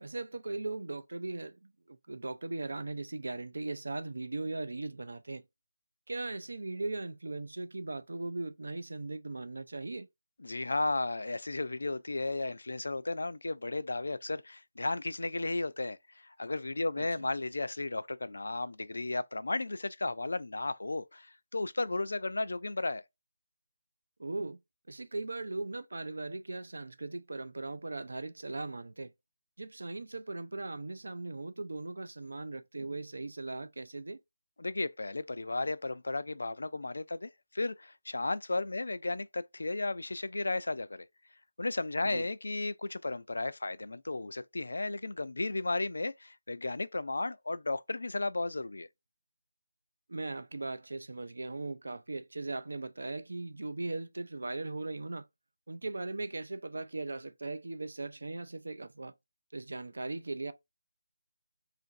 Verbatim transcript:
वैसे अब तो कई लोग डॉक्टर भी है डॉक्टर भी हैरान हैं जैसी गारंटी के साथ वीडियो या रील्स बनाते हैं। क्या ऐसी वीडियो या इन्फ्लुएंसर की बातों को भी उतना ही संदिग्ध मानना चाहिए? जी हाँ, ऐसी जो वीडियो होती है या इन्फ्लुएंसर होते हैं ना, उनके बड़े दावे अक्सर ध्यान खींचने के लिए ही होते हैं। अगर वीडियो में अच्छा। मान लीजिए असली डॉक्टर का नाम, डिग्री या प्रामाणिक रिसर्च का हवाला ना हो, तो उस पर भरोसा करना जोखिम भरा है। ओह! वैसे कई बार लोग ना पारिवारिक या सांस्कृतिक परंपराओं पर आधारित सलाह मानते हैं। जब साइंस और परंपरा आमने-सामने हो तो दोनों का सम्मान रखते हुए सही सलाह कैसे दें? देखिए, पहले परिवार या परंपरा की भावना को मान्यता दें, फिर शांत स्वर में वैज्ञानिक तथ्य या विशेषज्ञ राय साझा करें। उन्हें जी। समझाएं कि कुछ परंपराएं फायदेमंद तो हो सकती हैं, लेकिन गंभीर बीमारी में वैज्ञानिक प्रमाण और डॉक्टर की सलाह बहुत जरूरी है। मैं आपकी बात अच्छे से समझ गया हूँ। काफ़ी अच्छे से आपने बताया कि जो भी हेल्थ टिप्स वायरल हो रही हो ना, उनके बारे में कैसे पता किया जा सकता है कि वे सच हैं या सिर्फ़ एक अफ़वाह। तो इस जानकारी के लिए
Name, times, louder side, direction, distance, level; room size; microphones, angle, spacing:
voice 1, 0.0-5.4 6.1-10.1 17.0-17.3 24.2-24.6 24.9-29.1 29.6-34.2 42.0-42.3 50.1-55.3 55.7-59.1 59.5-60.5, right 2 dB, 80° right, 0.4 m, -39 dB
voice 2, 10.4-23.0 34.6-41.1 41.6-48.9, left 2 dB, 80° left, 0.3 m, -34 dB
2.9 x 2.5 x 2.5 m
figure-of-eight pair, 175°, 0 cm